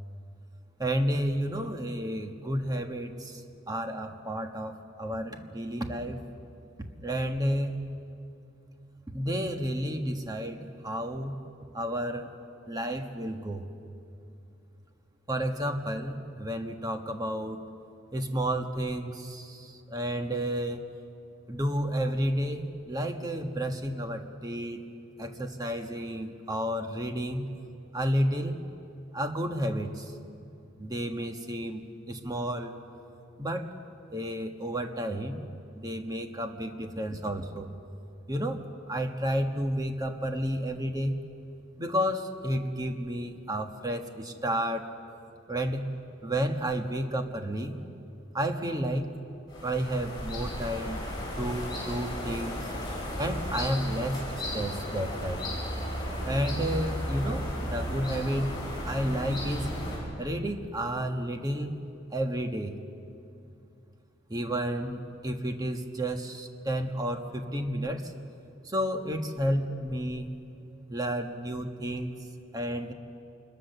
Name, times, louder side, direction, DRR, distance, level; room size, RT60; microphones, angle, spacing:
voice 1, 0.8-3.4 3.7-6.2 7.0-7.8 9.1-11.4 11.7-12.3 12.7-13.7 15.3-17.6 18.1-20.8 21.5-24.8 25.2-27.5 27.9-28.5 29.1-30.1 30.8-32.8 33.4-33.7 34.1-35.5 35.7-37.7 38.3-38.6 38.9-41.2 41.8-44.9 45.5-45.8 46.2-47.7 48.3-49.1 49.6-51.0 51.4-52.6 53.2-55.4 56.2-58.5 58.8-59.7 60.2-61.8 62.1-62.8 64.3-68.1 68.6-70.3 70.9-72.1 72.5-72.9, equal, 20° right, 5 dB, 1.4 m, -31 dB
sound 1, 49.5-60.0, equal, 20° left, 7.8 m, -34 dB
25.5 x 21.5 x 6.9 m, 2.6 s
head